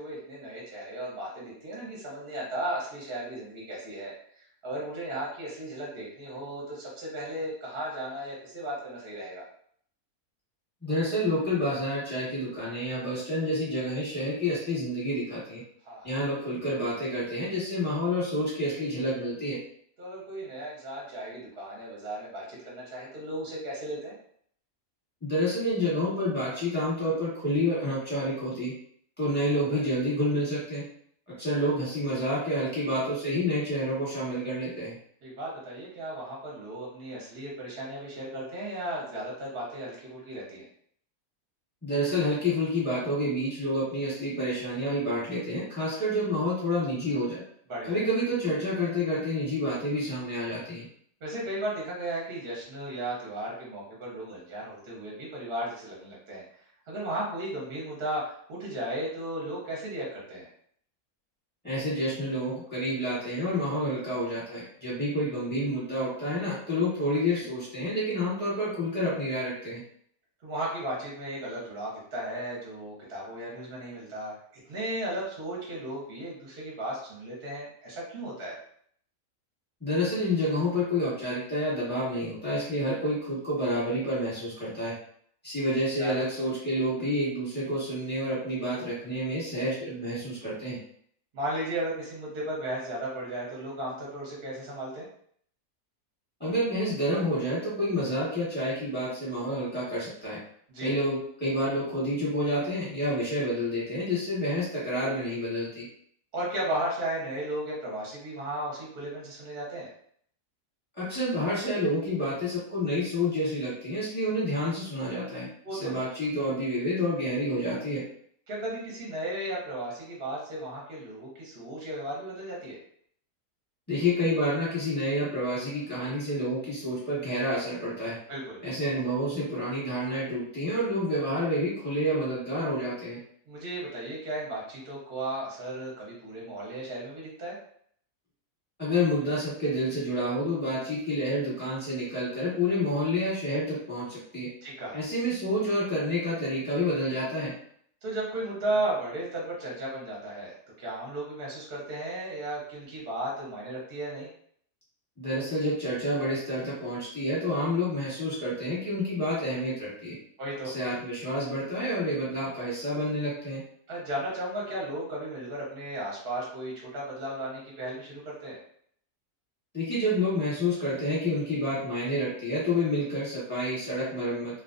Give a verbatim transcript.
वो इतने नए चेहरे और बातें दिखती हैं ना कि समझ नहीं आता असली शहर की ज़िंदगी कैसी है। अगर मुझे यहाँ की असली झलक देखनी हो तो सबसे पहले कहाँ जाना या किससे बात करना सही रहेगा? दरअसल लोकल बाजार, चाय की दुकानें या बस स्टैंड जैसी जगहें शहर की असली जिंदगी दिखाती हैं। हाँ, यहाँ लोग खुलकर बातें करते हैं, जिससे माहौल और सोच की असली झलक मिलती है। तो अगर कोई नया इंसान चाय की दुकान या बाजार में बातचीत करना चाहे तो लोग उसे कैसे लेते हैं? दरअसल इन जगहों पर बातचीत आमतौर पर खुली और अनौपचारिक होती है, तो नए लोग भी जल्दी घुल मिल सकते हैं। अक्सर लोग हंसी मजाक या हल्की बातों से ही नए चेहरों को शामिल कर लेते हैं। एक बात बताइए, क्या वहाँ पर लोग अपनी असली परेशानियां भी शेयर करते हैं या ज़्यादातर बातें हल्की-फुल्की रहती हैं? दरअसल हल्की फुल्की बातों के बीच लोग अपनी असली परेशानियां भी बांट लेते हैं, खासकर जब माहौल थोड़ा निजी हो जाए। बढ़िया। कभी कभी तो चर्चा करते करते निजी बातें भी सामने आ जाती हैं। वैसे कई बार देखा गया है कि जश्न या त्योहार के मौके पर लोग अनजान होते हुए भी परिवार जैसे लगने लगते हैं। अगर वहाँ कोई गंभीर मुद्दा उठ जाए तो लोग कैसे रिएक्ट करते हैं? ऐसे जश्न लोगों को करीब लाते हैं और माहौल हल्का हो जाता है। जब भी कोई गंभीर मुद्दा उठता है ना, तो लोग थोड़ी देर सोचते हैं, लेकिन आमतौर पर खुलकर अपनी राय रखते हैं। तो वहाँ की बातचीत में एक अलग जुड़ाव दिखता है जो किताबों या न्यूज़ में नहीं मिलता। इतने अलग सोच के लोग भी एक दूसरे की बात सुन लेते हैं, ऐसा क्यों होता है? दरअसल इन जगहों पर कोई औपचारिकता या दबाव नहीं होता, इसलिए हर कोई खुद को बराबरी पर महसूस करता है। इसी वजह से अलग सोच के लोग भी एक दूसरे को सुनने और अपनी बात रखने में सहज महसूस करते हैं। मान लीजिए अगर किसी मुद्दे पर बहस ज्यादा बढ़ जाए तो लोग आमतौर पर उसे कैसे संभालते हैं? अगर बहस गर्म हो जाए, तो कोई मजाक या चाय की बात से माहौल हल्का कर सकता है। जी। कई लोग कई बार लोग खुद ही चुप हो जाते हैं या विषय बदल देते हैं, जिससे बहस तकरार में नहीं बदलती। और क्या बाहर से आए नए लोग या प्रवासी भी वहाँ उसी खुलेपन से सुने जाते हैं? अक्सर बाहर से आए लोगों की बातें सबको नई सोच जैसी लगती हैं, इसलिए उन्हें ध्यान से सुना जाता है। वो इससे तो है। बातचीत और भी विविध और गहरी हो जाती है। क्या कभी किसी नए या प्रवासी की बात से वहाँ के लोगों की सोच या व्यवहार भी बदल जाती है? देखिए, कई बार ना किसी नए या प्रवासी की कहानी से लोगों की सोच पर गहरा असर पड़ता है। बिल्कुल। ऐसे अनुभवों से पुरानी धारणाएं टूटती हैं और लोग व्यवहार में भी खुले या मददगार हो जाते हैं। मुझे ये बताइए, क्या इन बातचीतों का असर कभी पूरे मोहल्ले या शहर में भी दिखता है? अगर मुद्दा सबके दिल से जुड़ा हो, तो बातचीत की लहर दुकान से निकलकर पूरे मोहल्ले या शहर तक पहुंच सकती है। ठीक कहा। ऐसे में सोच और करने का तरीका भी बदल जाता है। तो जब कोई मुद्दा बड़े स्तर पर चर्चा बन जाता है तो क्या आम लोग भी महसूस करते हैं या कि उनकी बात मायने रखती है या नहीं? दरअसल जब चर्चा बड़े स्तर तक पहुंचती है, तो आम लोग महसूस करते हैं कि उनकी बात अहमियत रखती है। वही तो। इससे आत्मविश्वास बढ़ता है और वे बदलाव का हिस्सा बनने लगते हैं। अ, जानना चाहूंगा, क्या लोग कभी मिलकर अपने आसपास कोई छोटा बदलाव लाने की पहल भी शुरू करते हैं? देखिए, जब लोग महसूस करते हैं कि उनकी बात मायने रखती है, तो वे मिलकर सफाई, सड़क मरम्मत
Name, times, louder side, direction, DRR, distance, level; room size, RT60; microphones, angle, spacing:
voice 1, 0.0-9.4 15.8-16.1 20.0-24.1 29.7-29.8 35.2-40.6 47.7-48.0 51.2-56.4 56.9-60.5 67.4-67.5 70.4-74.4 74.7-78.6 86.0-86.2 91.3-95.1 100.7-100.9 106.3-109.9 115.6-116.0 118.5-122.8 128.3-128.6 133.5-137.6 144.6-145.0 148.0-154.3 160.4-160.7 163.9-168.6, right 1 dB, 50° right, -4 dB, 0.8 m, -35 dB
voice 2, 10.8-15.6 16.0-19.6 25.2-28.7 29.2-30.8 31.3-34.9 41.8-47.4 47.9-50.9 61.6-69.8 79.8-85.0 85.4-90.8 96.4-100.4 100.8-105.9 110.9-118.0 123.9-128.2 128.6-133.2 138.8-144.5 144.9-147.5 155.2-160.2 160.6-163.6 169.7-174.6, left 1 dB, 10° left, -9 dB, 1.0 m, -29 dB
2.4 x 2.2 x 2.4 m, 0.63 s
omnidirectional pair, 1.6 m